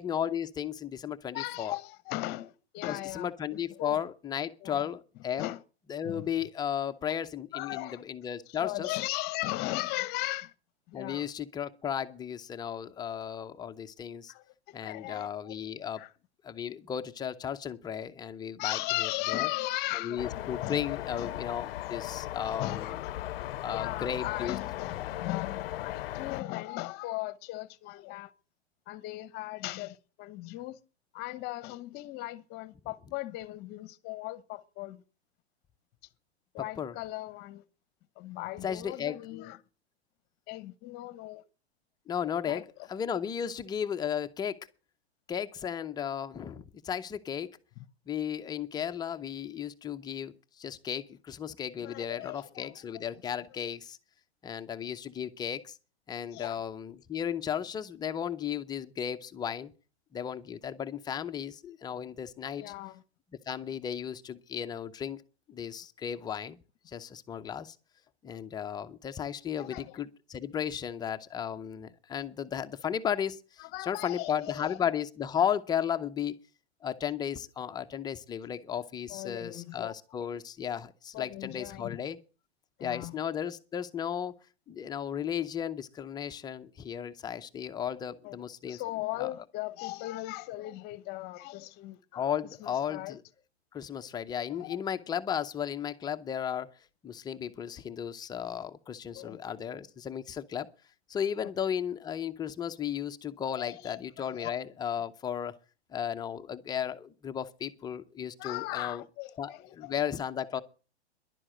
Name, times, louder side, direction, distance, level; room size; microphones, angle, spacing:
voice 1, 0.0-1.8 2.9-5.5 5.9-8.9 10.9-14.3 14.7-16.0 16.4-19.5 19.9-22.9 23.6-24.6 36.8-36.9 38.6-39.2 42.1-44.7 45.3-47.5 48.1-54.0 54.4-55.8 56.1-59.7 60.1-62.6 63.5-65.2 65.5-66.6 66.9-67.8 68.2-76.4 76.8-82.2 82.8-84.4 84.7-88.8 89.2-89.3 92.1-93.2 93.7-96.7 97.0-100.7 101.1-105.6 105.9-109.0 109.4-110.6, left 8 dB, 10° left, 0.6 m, -35 dB
voice 2, 1.3-4.0 4.6-4.8 5.4-5.6 6.0-6.3 7.5-8.0 8.5-10.5 10.9-11.2 14.3-15.6 16.0-16.1 18.6-20.8 21.2-21.3 22.2-28.3 28.9-30.8 31.1-35.0 36.5-37.6 38.2-39.6 40.5-41.4 42.4-42.6 47.8-47.9 51.8-53.2 56.3-56.6 62.6-63.0 69.6-70.0 73.6-74.8 79.1-80.3 81.1-82.0 82.8-83.2 88.2-88.4 88.7-92.3 92.6-93.2 94.5-94.8 99.1-99.4 103.5-104.5 108.4-110.0, left 18 dB, 30° left, 0.9 m, -38 dB
sound 1, 20.2-26.4, left 14 dB, 60° left, 0.7 m, -37 dB
11.5 x 9.6 x 7.6 m
hypercardioid pair, 135°, 33 cm